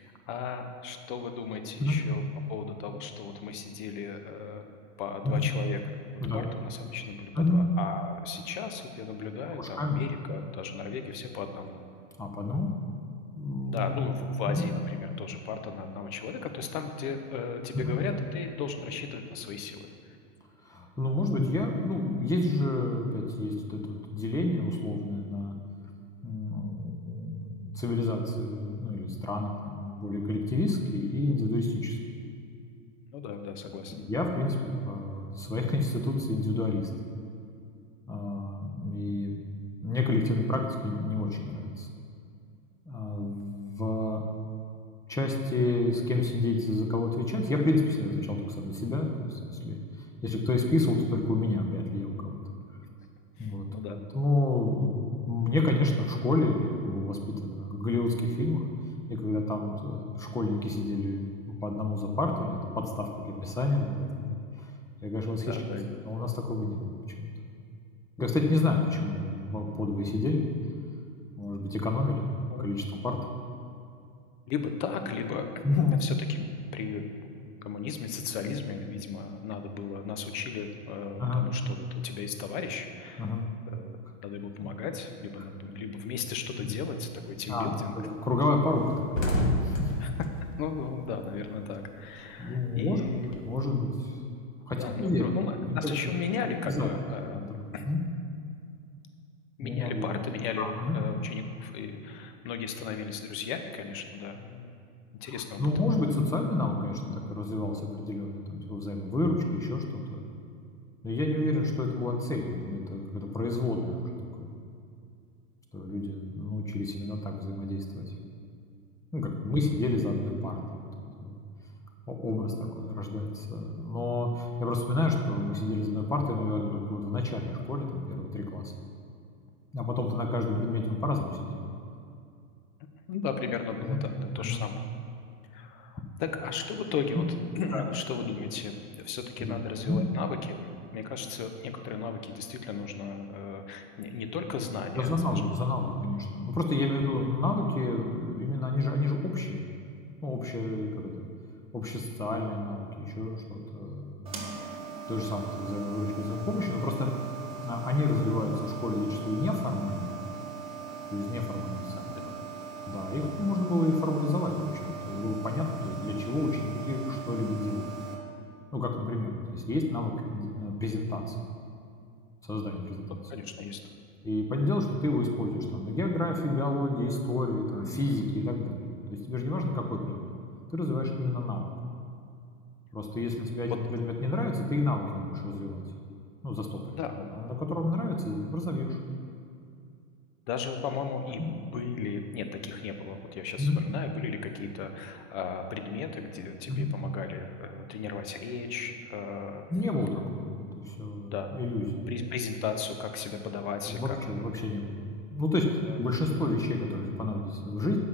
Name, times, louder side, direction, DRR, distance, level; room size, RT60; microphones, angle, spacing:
voice 1, 0.3-2.2 2.5-4.6 5.0-5.8 6.3-11.8 13.7-19.9 33.1-34.0 53.4-54.0 65.5-65.9 72.5-72.9 74.5-83.3 83.7-84.0 84.2-87.9 90.0-90.1 90.6-93.3 94.7-97.4 97.7-97.8 99.6-100.7 100.9-104.8 105.1-105.6 133.1-134.8 135.5-137.2 137.5-145.5 162.0-162.4 173.0-173.8 183.7-183.8 186.9-187.3 190.5-199.6 201.3-201.6 202.1-204.3 205.8-206.0, left 6 dB, 40° left, 7 dB, 0.8 m, -36 dB
voice 2, 9.6-10.0 12.2-12.7 13.3-14.1 14.4-14.6 17.7-17.9 20.6-25.5 26.2-32.2 34.1-36.9 38.1-39.5 39.8-41.9 42.9-44.2 45.1-52.4 53.4-53.6 54.1-58.7 59.1-64.7 65.0-65.6 66.1-67.3 68.2-70.4 71.4-72.3 72.6-73.2 75.6-75.9 81.2-81.5 83.2-83.5 84.6-84.7 86.6-86.8 87.5-89.9 92.4-93.0 93.4-94.2 94.7-95.2 95.6-95.9 96.7-96.9 97.3-98.0 99.6-100.0 100.6-101.1 105.3-110.3 111.0-114.5 115.7-118.0 119.1-121.4 122.1-128.7 129.7-131.6 133.8-134.0 134.4-134.6 137.1-137.2 137.7-137.8 139.4-139.5 139.9-140.0 144.9-149.7 150.2-151.3 151.7-154.3 155.1-157.1 157.6-160.1 161.1-162.0 162.9-167.9 168.7-171.5 172.4-173.1 174.2-178.8 179.3-180.3 180.7-181.7 182.9-185.8 186.4-187.0 187.3-189.0 191.4-191.5 193.6-193.8 196.7-196.9 199.7-202.2 203.9-208.0, left 2 dB, 10° left, 2 dB, 0.7 m, -30 dB
sound 1, 87.2-87.4 87.8-87.9 88.2-88.3 88.6-91.6 91.9-93.6, equal, 75° left, 1.2 m, -31 dB
sound 2, 154.3-168.2, right 6 dB, 15° right, 1.6 m, -41 dB
7.7 x 5.6 x 7.3 m, 2.4 s
figure-of-eight pair, 95°, 39 cm